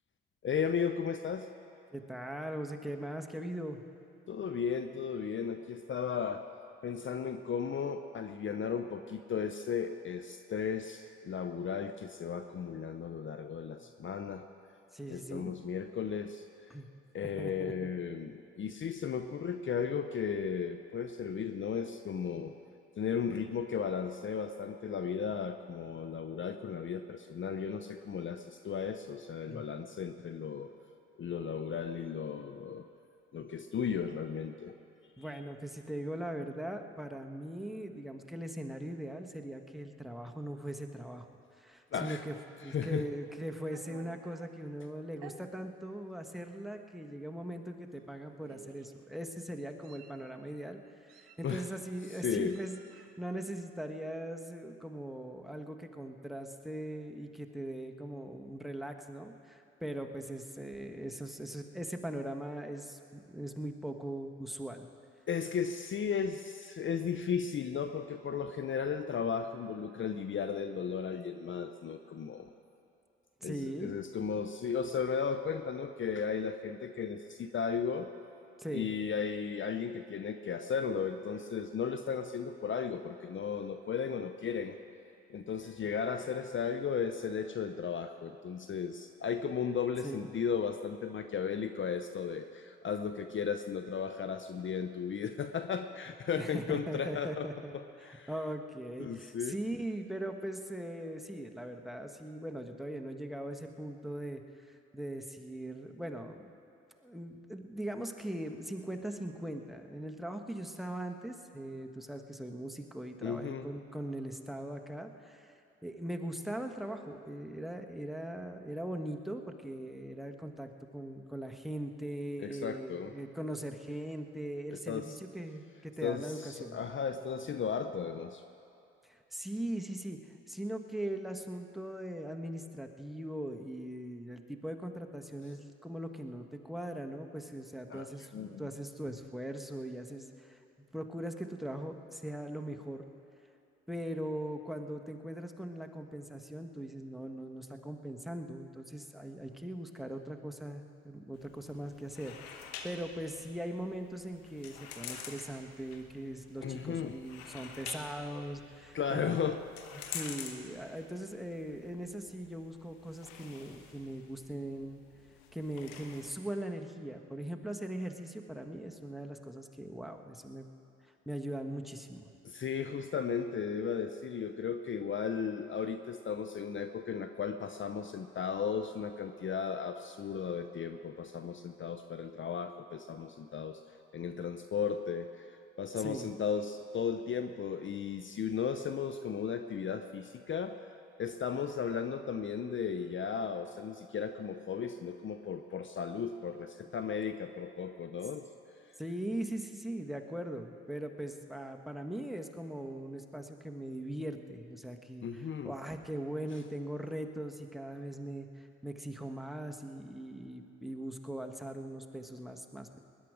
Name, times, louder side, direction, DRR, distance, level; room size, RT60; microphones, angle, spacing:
voice 1, 0.4-1.5 4.3-6.4 6.8-14.4 15.1-16.7 17.1-22.5 23.0-30.7 31.2-32.9 33.3-34.7 35.2-35.3 41.9-42.2 42.7-43.1 51.4-51.7 52.2-52.6 65.3-72.5 73.4-78.1 78.7-84.8 85.3-97.5 97.7-98.3 99.0-99.6 113.2-113.7 122.4-123.1 124.7-125.1 126.0-128.4 137.9-138.1 138.3-138.6 156.6-157.2 158.9-159.6 172.4-183.8 184.1-198.4 205.2-205.7, left 7 dB, 40° left, 9 dB, 0.7 m, -35 dB
voice 2, 1.9-3.8 14.9-15.5 16.7-16.9 17.2-17.9 29.5-29.7 35.2-41.3 41.6-42.3 42.6-64.9 72.4-72.5 73.4-74.0 78.6-78.9 90.0-90.3 96.3-106.5 107.0-126.8 129.0-140.6 140.9-143.0 143.9-159.2 160.1-165.0 165.5-170.6 171.3-172.3 186.0-186.3 199.0-213.0, right 1 dB, ahead, 5 dB, 1.4 m, -40 dB
Meow, 42.8-44.5 45.2-45.4 46.2-46.3 46.7-46.9 47.9-48.0 48.4-48.9 49.5-50.3 51.1-51.8 52.5-53.2, right 9 dB, 90° right, 0.8 m, -54 dB
sound 1, 151.3-166.3, left 7 dB, 85° left, 1.0 m, -48 dB
20.0 x 10.5 x 5.0 m, 2.6 s
hypercardioid pair, 45°, 30 cm